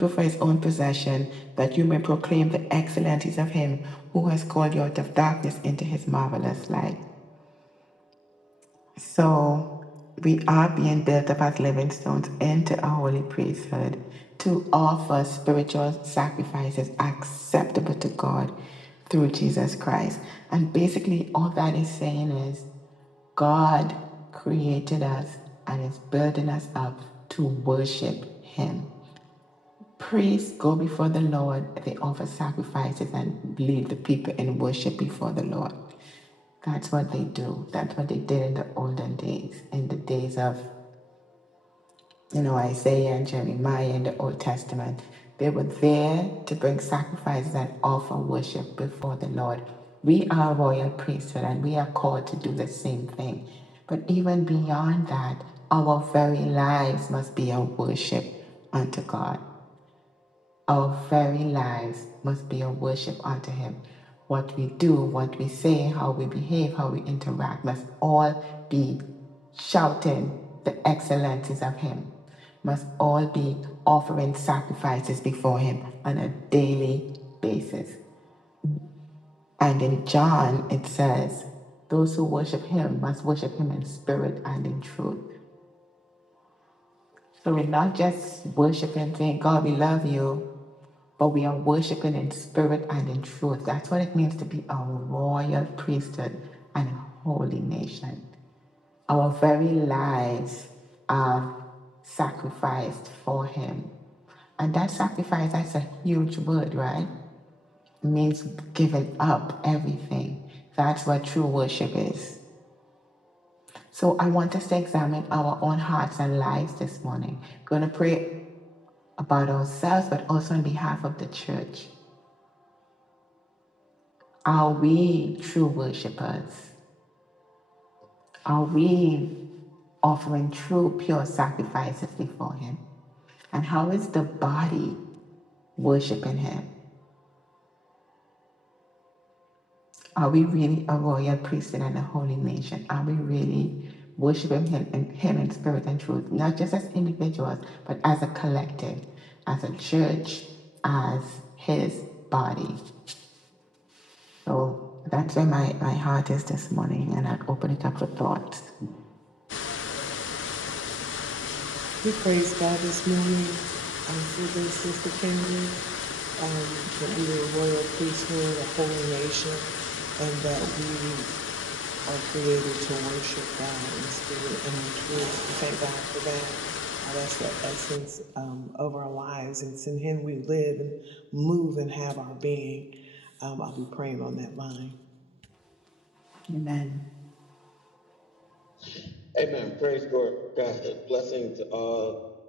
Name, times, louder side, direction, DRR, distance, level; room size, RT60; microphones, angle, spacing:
voice 1, 0.0-7.0 9.0-9.7 10.2-22.6 23.4-24.0 24.3-25.4 25.6-29.1 30.0-36.3 36.6-40.7 42.3-49.8 50.0-59.4 60.7-69.1 69.5-70.4 70.6-77.1 77.4-78.0 78.6-78.8 79.6-81.4 81.9-85.2 87.3-90.4 91.2-98.2 99.1-100.7 101.1-101.5 102.0-103.9 104.3-107.1 108.0-112.4 113.7-118.3 119.2-121.9 124.4-126.7 128.3-129.3 130.0-132.8 133.3-135.0 135.8-136.7 140.1-150.5 150.8-152.0 152.3-153.3 153.9-159.1 160.9-161.0 186.3-187.0, equal, ahead, 1 dB, 1.1 m, -25 dB
sound 1, 159.5-178.0, left 6 dB, 85° left, 1.2 m, -33 dB
voice 2, 162.0-171.3 172.1-184.9, right 1 dB, 35° right, 7 dB, 1.2 m, -30 dB
voice 3, 188.8-192.1, left 1 dB, 35° left, 8 dB, 2.1 m, -29 dB
28.5 x 17.0 x 10.0 m, 1.3 s
head